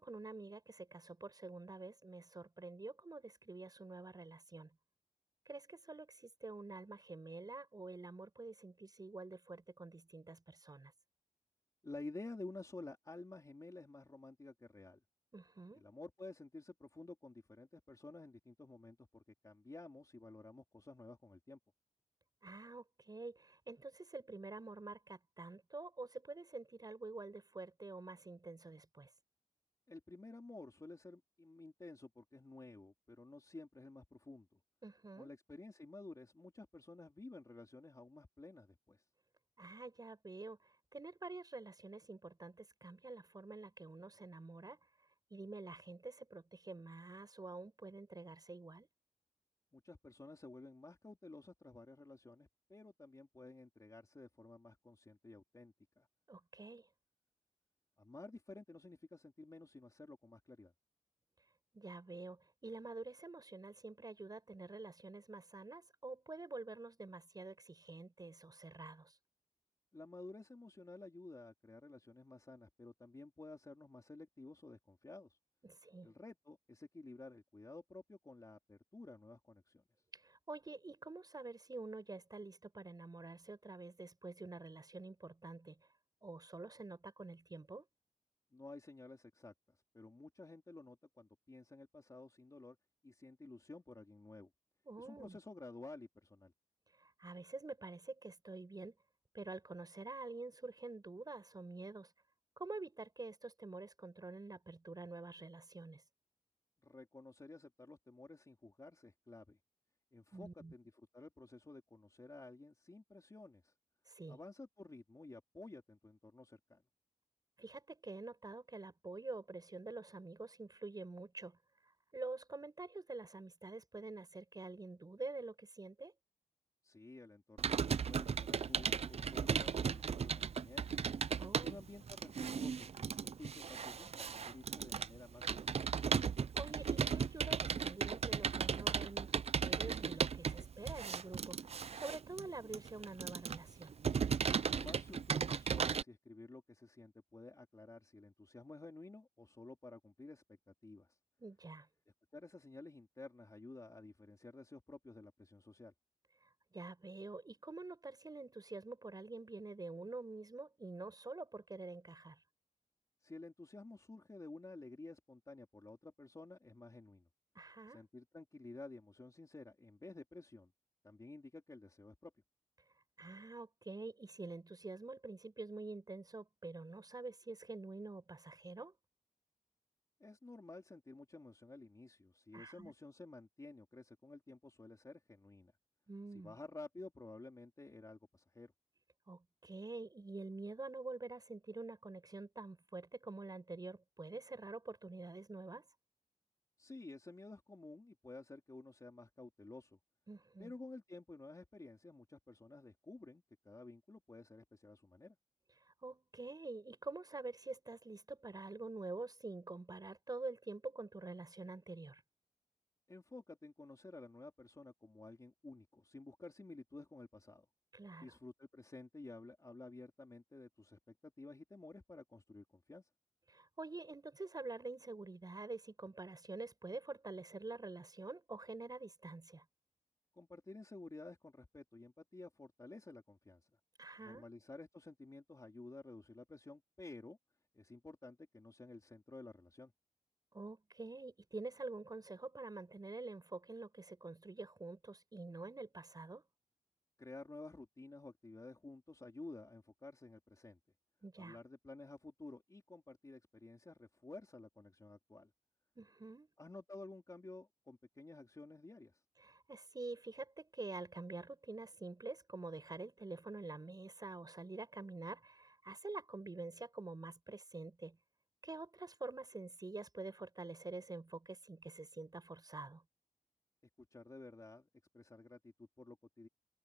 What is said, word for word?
Con una amiga que se casó por segunda vez me sorprendió cómo describía su nueva relación. ¿Crees que solo existe un alma gemela o el amor puede sentirse igual de fuerte con distintas personas? La idea de una sola alma gemela es más romántica que real. Ujú. El amor puede sentirse profundo con diferentes personas en distintos momentos porque cambiamos y valoramos cosas nuevas con el tiempo. Ah, ok. Entonces el primer amor marca tanto o se puede sentir algo igual de fuerte o más intenso después. El primer amor suele ser in- intenso porque es nuevo, pero no siempre es el más profundo. Con Ujú. la experiencia y madurez, muchas personas viven relaciones aún más plenas después. Ah, ya veo. Tener varias relaciones importantes cambia la forma en la que uno se enamora. Y dime, ¿la gente se protege más o aún puede entregarse igual? Muchas personas se vuelven más cautelosas tras varias relaciones, pero también pueden entregarse de forma más consciente y auténtica. Ok. Amar diferente no significa sentir menos, sino hacerlo con más claridad. Ya veo. ¿Y la madurez emocional siempre ayuda a tener relaciones más sanas o puede volvernos demasiado exigentes o cerrados? La madurez emocional ayuda a crear relaciones más sanas, pero también puede hacernos más selectivos o desconfiados. Sí. El reto es equilibrar el cuidado propio con la apertura a nuevas conexiones. Oye, ¿y cómo saber si uno ya está listo para enamorarse otra vez después de una relación importante o solo se nota con el tiempo? No hay señales exactas, pero mucha gente lo nota cuando piensa en el pasado sin dolor y siente ilusión por alguien nuevo. Es un Oh, proceso gradual y personal. a veces me parece que estoy bien, pero al conocer a alguien surgen dudas o miedos. ¿Cómo evitar que estos temores controlen la apertura a nuevas relaciones? Reconocer y aceptar los temores sin juzgarse es clave. Enfócate Mm, en disfrutar el proceso de conocer a alguien sin presiones. sí. Avanza a tu ritmo y apóyate en tu entorno cercano. Fíjate que he notado que el apoyo o presión de los amigos influye mucho. ¿Los comentarios de las amistades pueden hacer que alguien dude de lo que siente? Sí, el entorno puede generar dudas o incomodidad respecto a los sentimientos. Un Oh, ambiente respetuoso y un juicio facilita abrirse de manera más segura. oye, ¿y qué ayuda a distinguir entre lo que uno realmente quiere y lo que se espera en el grupo? Sobre todo al abrirse a una nueva relación. Tomarse un tiempo a solas y escribir lo que se siente puede aclarar si el entusiasmo es genuino o solo para cumplir expectativas. Ya, Escuchar esas señales internas ayuda a diferenciar deseos propios de la presión social. ya veo. ¿Y cómo notar si el entusiasmo por alguien viene de uno mismo y no solo por querer encajar? Si el entusiasmo surge de una alegría espontánea por la otra persona, es más genuino. Ajá. Sentir tranquilidad y emoción sincera en vez de presión también indica que el deseo es propio. Ah, ok. ¿Y si el entusiasmo al principio es muy intenso, pero no sabes si es genuino o pasajero? Es normal sentir mucha emoción al inicio. Si esa Ajá. emoción se mantiene o crece con el tiempo, suele ser genuina. Si Mm, baja rápido, probablemente era algo pasajero. ok. ¿Y el miedo a no volver a sentir una conexión tan fuerte como la anterior puede cerrar oportunidades nuevas? Sí, ese miedo es común y puede hacer que uno sea más cauteloso, Ujú. pero con el tiempo y nuevas experiencias, muchas personas descubren que cada vínculo puede ser especial a su manera. Ok. ¿Y cómo saber si estás listo para algo nuevo sin comparar todo el tiempo con tu relación anterior? Enfócate en conocer a la nueva persona como alguien único, sin buscar similitudes con el pasado. Claro. Disfruta el presente y habla, habla abiertamente de tus expectativas y temores para construir confianza. Oye, entonces hablar de inseguridades y comparaciones puede fortalecer la relación o genera distancia. Compartir inseguridades con respeto y empatía fortalece la confianza. Ajá. Normalizar estos sentimientos ayuda a reducir la presión, pero es importante que no sean el centro de la relación. Ok. ¿Y tienes algún consejo para mantener el enfoque en lo que se construye juntos y no en el pasado? Crear nuevas rutinas o actividades juntos ayuda a enfocarse en el presente. Ya. Hablar de planes a futuro y compartir experiencias refuerza la conexión actual. Ujú. ¿Has notado algún cambio con pequeñas acciones diarias? Eh, Sí, fíjate que al cambiar rutinas simples como dejar el teléfono en la mesa o salir a caminar, hace la convivencia como más presente. ¿Qué otras formas sencillas puede fortalecer ese enfoque sin que se sienta forzado? Escuchar de verdad, expresar gratitud por lo cotidiano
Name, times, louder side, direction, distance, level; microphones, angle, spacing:
voice 1, 0.0-4.7 5.4-10.9 15.3-15.9 22.4-29.1 34.8-35.3 39.6-44.8 45.3-48.9 56.3-56.9 61.7-69.2 75.6-76.1 80.1-85.9 86.2-87.9 94.8-95.4 97.0-98.9 99.3-102.1 102.6-106.0 110.3-110.7 114.1-114.4 117.6-121.6 122.1-126.1 131.4-131.8 136.5-141.7 141.9-143.9 151.4-151.9 156.4-162.4 167.5-168.0 173.2-178.9 182.5-182.9 186.1-186.5 189.3-195.9 200.3-200.7 205.8-212.2 217.9-218.3 223.5-229.6 234.0-234.4 240.5-246.4 251.2-251.6 255.9-256.5 259.4-268.2 268.6-273.0, right 3 dB, 25° right, 6.8 m, -48 dB
voice 2, 11.8-15.0 15.7-21.6 29.9-34.6 35.2-39.0 49.7-56.1 58.0-60.7 69.9-75.4 76.0-79.8 88.5-92.8 93.0-94.5 95.0-96.5 106.8-109.6 110.1-113.7 114.3-116.8 126.8-131.1 131.6-135.8 144.7-151.2 152.3-155.9 163.2-167.3 167.9-170.7 171.0-172.3 180.2-185.7 186.3-188.7 196.8-200.0 200.6-205.4 213.1-217.7 218.2-223.1 230.3-233.7 234.2-237.4 237.7-239.9 247.2-250.8 251.4-255.5 256.6-259.2 274.0-274.9 275.1-276.5, left 2 dB, 25° left, 3.5 m, -53 dB
Computer keyboard, 127.6-146.0, right 6 dB, 45° right, 0.5 m, -36 dB
wide cardioid pair, 170°, 14 cm